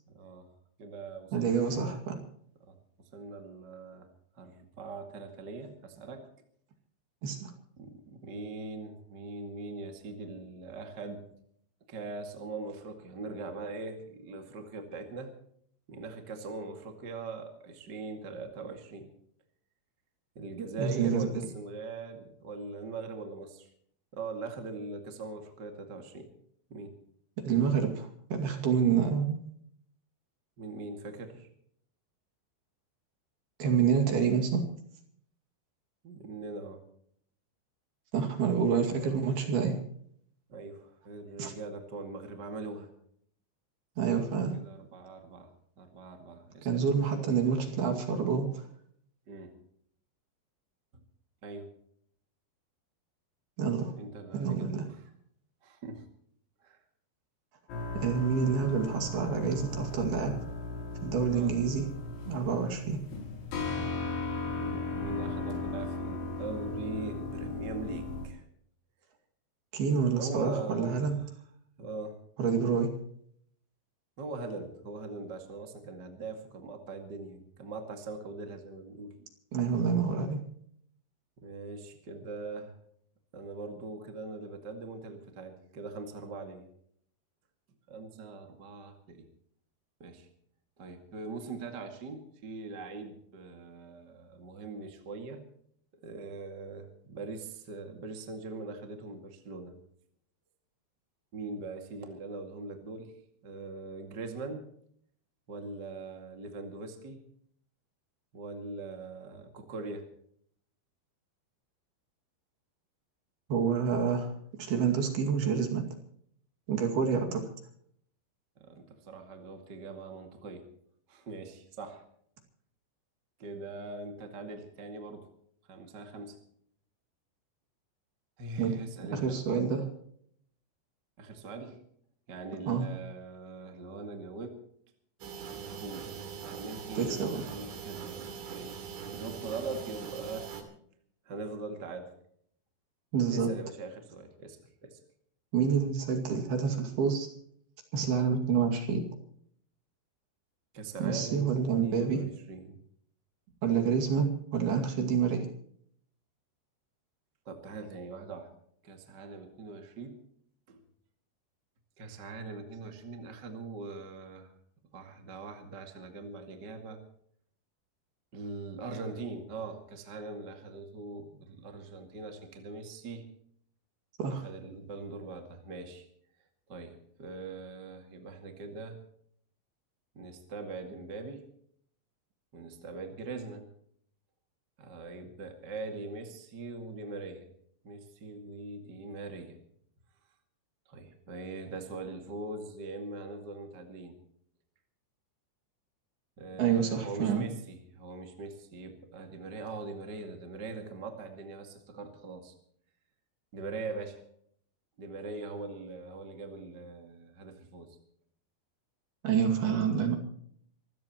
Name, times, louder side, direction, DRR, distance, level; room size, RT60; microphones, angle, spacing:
voice 1, 0.1-0.5 0.8-1.8 2.1-2.2 2.6-6.3 7.8-11.2 11.9-15.3 15.9-19.1 20.3-23.7 24.1-26.3 26.7-27.0 30.6-31.5 36.0-36.8 38.9-39.2 40.5-42.9 44.0-44.2 44.5-45.5 45.8-47.0 49.3-49.5 50.9-51.0 51.4-51.7 53.9-55.0 55.6-56.1 56.6-56.8 61.3-61.5 64.6-68.4 70.2-71.3 71.8-72.2 74.2-79.1 81.4-82.8 83.3-86.7 87.9-89.3 90.0-90.3 90.8-95.4 95.9-99.8 101.3-103.2 103.4-104.7 105.5-107.2 108.3-110.1 118.6-120.7 121.1-122.0 123.4-125.3 125.7-126.4 128.4-129.5 131.2-131.8 132.3-134.6 135.6-140.5 141.2-142.1 143.3-145.0 150.7-152.8 157.4-158.5 158.8-160.2 160.7-160.8 162.0-164.5 164.9-167.0 168.3-173.3 174.2-176.0 176.7-179.0 180.1-181.5 182.5-183.7 184.8-187.5 187.8-189.6 190.9-194.2 196.4-202.5 203.5-204.2 205.0-208.0, right 3 dB, 35° right, 4 dB, 1.7 m, -42 dB
voice 2, 1.3-2.2 7.2-7.5 20.8-21.5 27.5-29.4 33.6-34.6 38.1-39.8 41.4-41.5 44.0-44.5 46.7-48.5 53.6-53.9 54.3-54.8 57.9-60.3 61.0-61.9 62.3-63.0 69.7-71.2 72.4-73.0 79.5-80.4 113.5-114.3 114.6-115.9 116.7-117.5 128.6-128.8 129.1-129.8 132.7-132.9 137.0-137.4 143.1-143.5 145.5-147.3 147.9-149.0 151.0-152.2 153.6-155.5 174.2-174.5 196.6-197.5 209.2-210.2, right 6 dB, 60° right, 3 dB, 4.0 m, -28 dB
sound 1, 57.7-68.3, left 3 dB, 85° left, 5.9 m, -37 dB
sound 2, 135.2-140.6, right 6 dB, 85° right, 4.9 m, -42 dB
25.5 x 15.5 x 3.0 m, 0.65 s
omnidirectional pair, 5.3 m